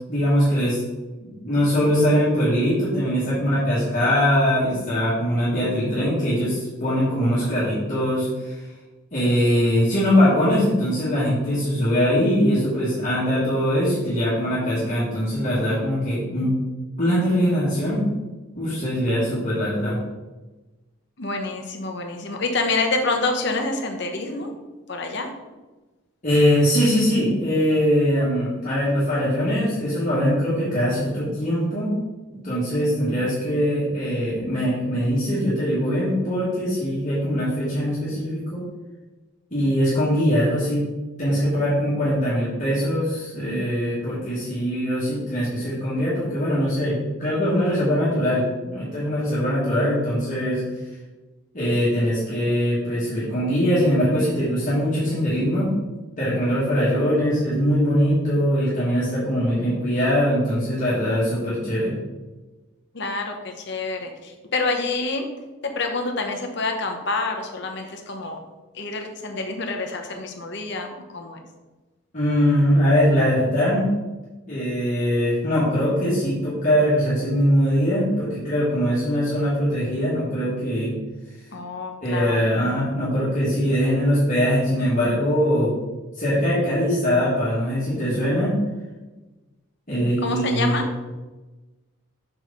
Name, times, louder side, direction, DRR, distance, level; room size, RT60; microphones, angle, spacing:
voice 1, 0.1-0.8 1.2-8.6 9.1-16.5 17.0-18.0 18.5-20.0 26.2-31.9 32.3-38.6 39.5-40.9 41.2-50.6 51.5-55.7 56.2-62.0 72.1-73.9 74.5-80.9 82.0-85.7 86.2-88.5 89.9-90.8, equal, 40° left, -10 dB, 1.8 m, -22 dB
voice 2, 21.2-24.5 24.9-25.3 62.9-65.3 65.6-68.4 68.7-71.4 81.5-82.4 90.2-90.9, left 3 dB, 55° left, 4 dB, 1.0 m, -27 dB
6.0 x 4.7 x 5.2 m, 1.2 s
head